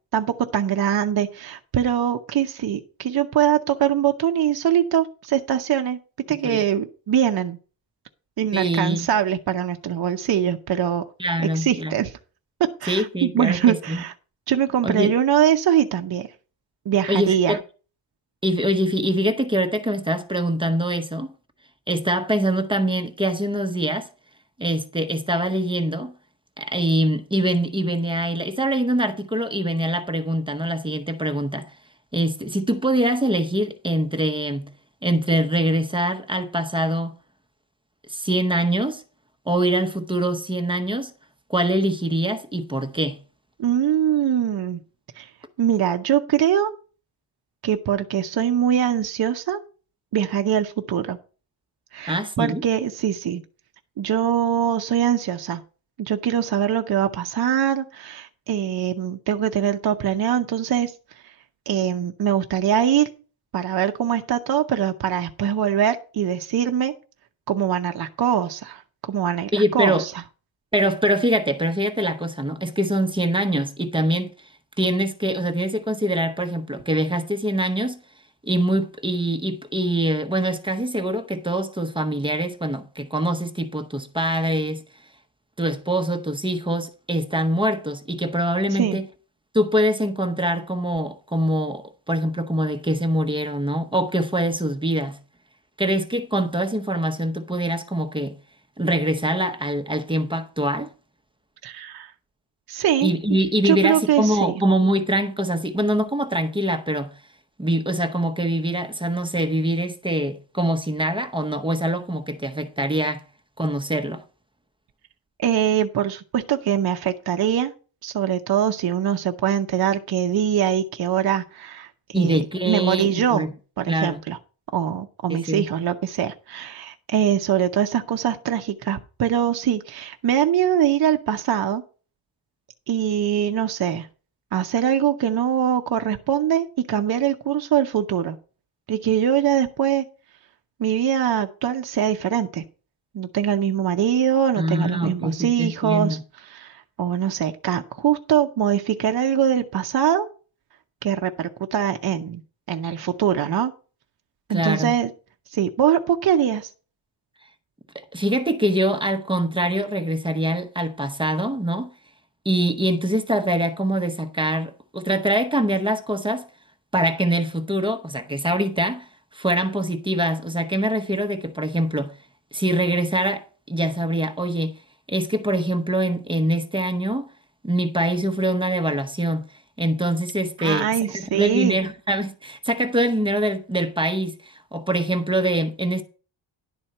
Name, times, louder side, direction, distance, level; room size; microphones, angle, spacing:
voice 1, 0.1-6.0 6.3-7.6 8.4-11.0 11.5-12.1 12.8-14.1 14.5-16.3 16.9-17.6 43.6-44.8 45.2-45.3 45.6-46.7 47.6-49.6 50.1-51.2 51.9-53.4 54.0-55.6 56.0-60.9 61.7-63.1 63.5-66.9 67.5-70.1 88.8-89.0 101.6-102.1 102.7-103.1 103.6-104.5 115.4-117.7 118.0-123.4 123.8-124.4 124.7-131.8 132.9-134.1 134.5-138.4 138.9-140.0 140.8-142.6 143.1-146.2 146.5-150.3 151.0-152.4 152.7-153.7 154.5-155.1 155.5-156.7 180.6-181.8, right 10 dB, 55° right, 0.7 m, -22 dB
voice 2, 8.5-9.1 11.2-11.9 12.9-14.0 14.8-15.1 17.1-17.6 18.4-21.3 21.9-24.1 24.6-26.1 26.6-31.7 32.1-34.7 35.0-37.2 38.1-39.0 39.5-41.1 41.5-43.2 52.1-52.7 69.5-70.0 70.7-74.3 74.8-78.0 78.5-84.8 85.6-89.1 89.5-95.2 95.8-98.4 98.8-100.9 103.0-107.1 107.6-113.2 113.6-114.2 122.1-123.5 123.9-124.2 125.3-125.6 144.6-146.2 154.5-154.9 158.1-161.9 162.4-166.5 166.9-172.1 172.5-174.7 175.1-177.3 177.6-179.4 179.8-186.0, right 1 dB, 10° right, 0.7 m, -24 dB
11.0 x 4.3 x 6.4 m
wide cardioid pair, 165°, 47 cm